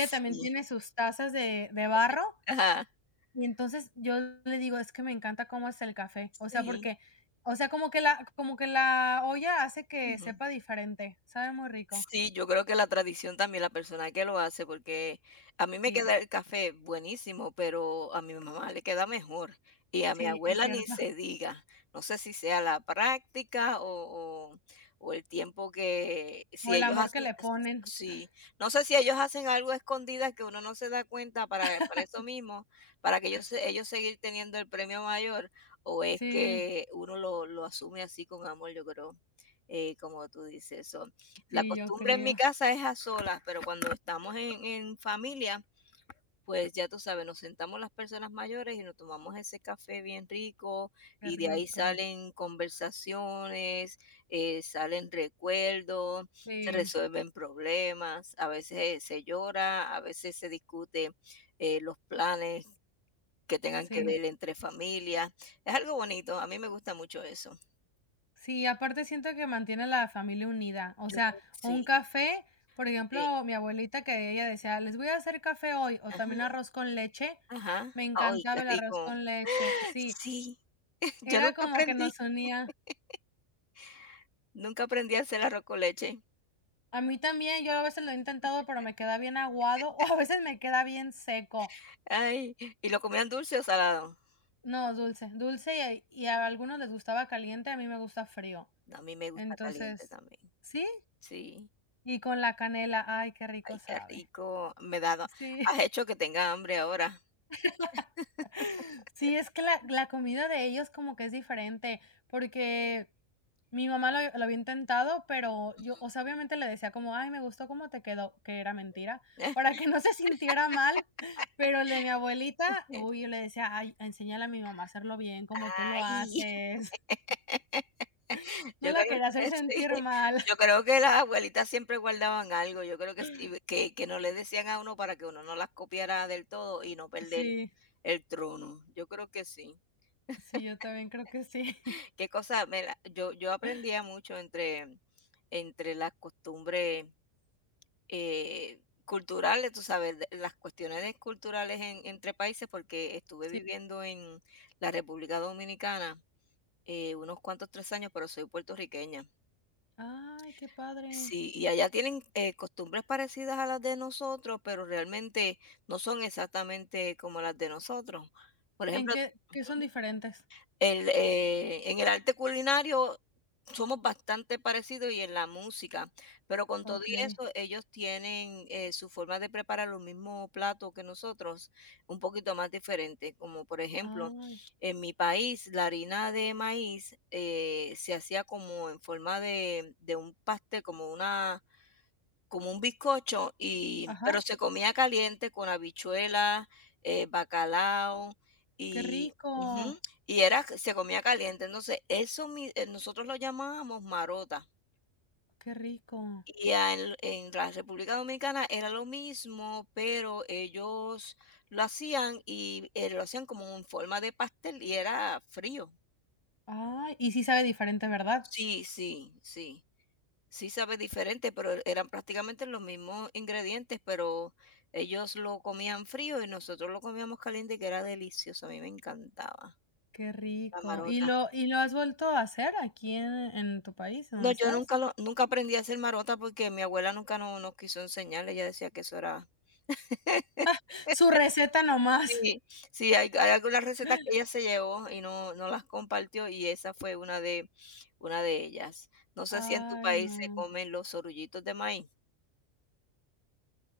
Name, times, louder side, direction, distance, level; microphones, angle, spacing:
voice 1, 0.0-2.3 3.3-7.0 7.5-12.0 15.9-16.0 20.2-21.0 26.6-28.2 31.6-32.0 36.2-36.6 41.5-42.4 51.2-52.0 56.5-56.9 63.9-64.1 68.4-72.4 72.8-77.4 78.0-80.1 81.3-82.7 86.9-91.7 94.6-98.6 99.4-100.0 100.7-101.0 102.1-104.2 105.4-105.7 107.5-108.1 108.5-112.0 112.3-113.1 113.7-119.2 119.6-126.9 128.3-128.5 128.8-130.5 133.2-133.5 137.4-137.7 140.5-141.9 143.6-143.8 160.0-160.5 160.8-161.3 168.9-169.3 169.5-170.4 176.8-177.4 184.0-184.6 194.1-194.4 198.9-199.9 205.7-206.4 216.7-218.5 230.2-234.8 240.7-242.4 244.0-244.2 249.5-250.6, left 3 dB, 20° left, 2.1 m, -32 dB
voice 2, 2.5-2.9 6.5-6.8 10.1-10.4 11.9-19.6 19.9-27.3 27.9-39.2 39.7-41.1 41.5-45.6 46.5-62.6 63.5-67.6 71.1-71.2 71.7-71.8 73.1-73.3 76.1-76.5 77.5-79.1 79.4-79.9 80.2-80.5 81.0-82.1 83.8-84.2 84.5-86.2 91.7-94.1 98.9-100.2 101.3-101.7 103.7-107.2 119.4-119.6 120.3-120.4 121.4-121.5 121.9-122.0 122.9-123.0 125.5-126.4 127.1-127.8 128.3-137.5 138.0-139.7 140.3-140.6 141.9-145.0 145.5-147.1 148.1-148.8 149.1-150.5 150.8-156.2 156.9-159.3 160.5-160.6 161.1-168.5 168.8-169.2 170.5-173.2 173.7-191.6 192.5-198.3 198.8-199.3 199.6-200.0 200.3-204.6 206.5-215.9 218.5-219.8 220.5-224.5 224.9-229.7 230.7-231.3 234.4-239.4 239.9-240.7 241.1-241.2 242.3-249.0 249.4-252.1, left 4 dB, 70° left, 2.3 m, -33 dB
omnidirectional pair, 1.3 m